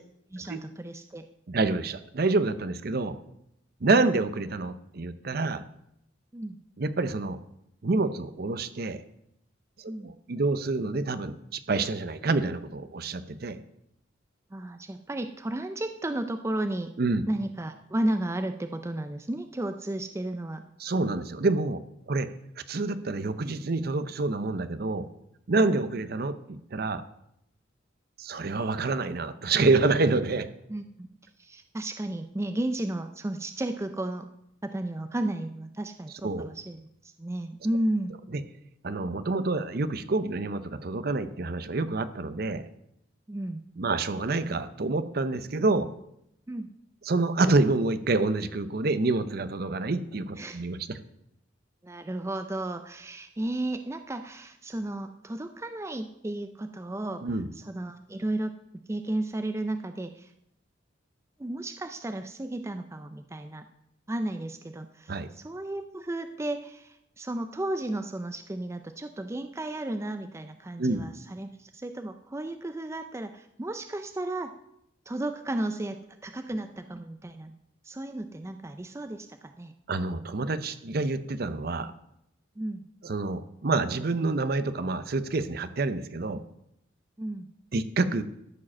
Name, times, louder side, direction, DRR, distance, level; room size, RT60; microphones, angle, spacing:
voice 1, 0.3-1.2 6.3-6.6 9.9-10.1 14.5-16.9 17.3-20.6 30.7-31.1 31.4-34.3 34.6-38.1 43.3-43.6 46.5-46.7 50.4-50.6 51.8-57.2 57.6-58.5 58.9-60.3 61.4-63.6 64.1-74.5 75.1-77.6 77.8-79.7 82.6-82.9 87.2-87.5, right 1 dB, 15° right, 8 dB, 0.4 m, -33 dB
voice 2, 1.5-3.2 3.8-5.6 6.8-7.4 7.8-9.0 9.8-13.6 17.0-17.2 20.8-22.3 22.7-25.1 25.5-27.0 28.2-30.5 36.2-36.5 38.3-38.4 38.8-42.6 43.8-45.9 47.0-51.0 57.2-57.5 65.1-65.3 70.8-71.0 79.9-81.9 83.0-86.4 87.7-88.2, right 3 dB, 50° right, 12 dB, 0.6 m, -27 dB
13.0 x 5.0 x 6.1 m, 0.79 s
head